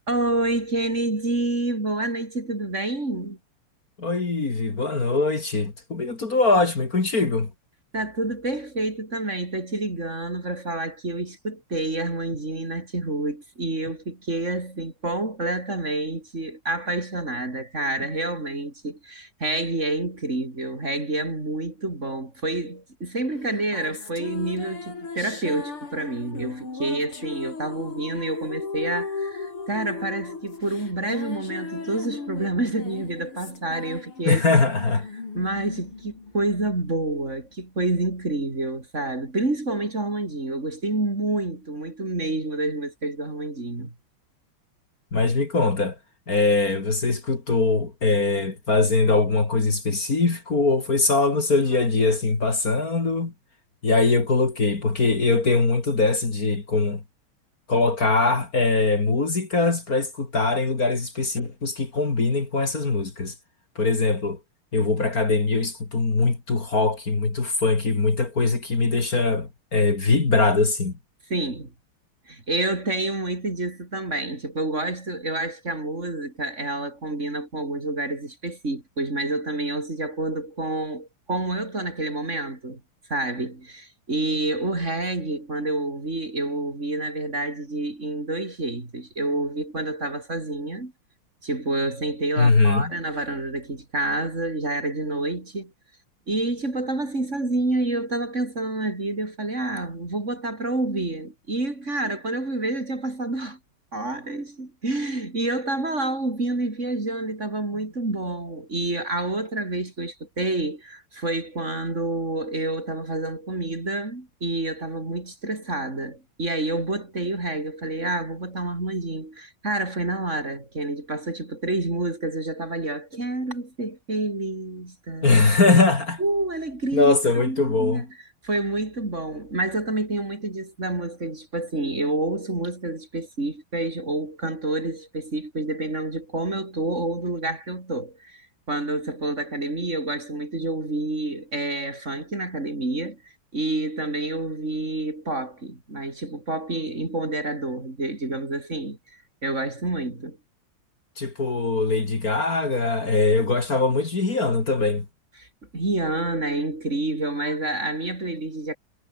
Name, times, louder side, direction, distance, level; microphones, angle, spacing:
voice 1, 0.1-3.4 7.9-34.4 35.3-43.9 71.3-71.7 72.3-82.8 83.1-90.9 91.4-95.7 96.3-103.6 103.9-125.4 126.2-127.2 127.4-128.1 128.4-149.0 149.4-150.4 155.4-155.5 155.7-158.8, right 2 dB, 30° right, 4.2 m, -28 dB
voice 2, 4.0-7.5 34.2-35.1 45.1-46.0 46.3-53.3 53.8-57.0 57.7-63.3 63.7-64.4 64.7-70.9 92.4-92.9 125.2-126.2 126.9-128.0 151.2-155.0, left 3 dB, 40° left, 3.4 m, -22 dB
sound 1, 23.4-37.1, left 4 dB, 85° left, 5.0 m, -36 dB
omnidirectional pair, 2.4 m